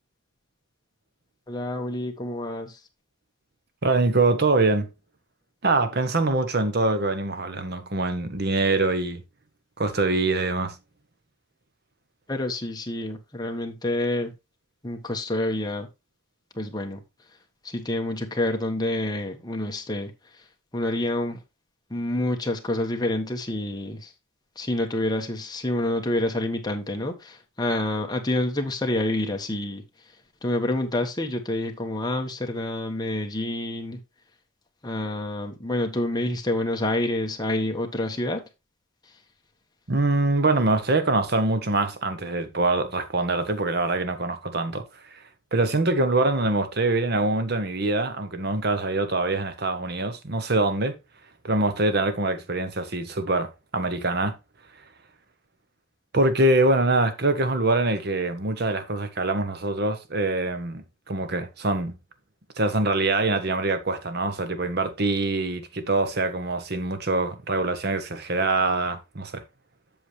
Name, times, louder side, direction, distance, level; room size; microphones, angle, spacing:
voice 1, 1.5-2.9 12.3-14.3 14.8-15.9 16.5-17.4 17.6-21.4 21.9-24.1 24.5-34.0 34.8-38.4 39.0-39.2, left 1 dB, 20° left, 1.3 m, -28 dB
voice 2, 3.8-4.9 5.6-9.2 9.8-10.8 39.9-45.2 45.5-51.0 51.4-54.4 56.1-62.0 62.6-69.4, right 2 dB, 50° right, 1.1 m, -24 dB
7.7 x 7.1 x 3.3 m
head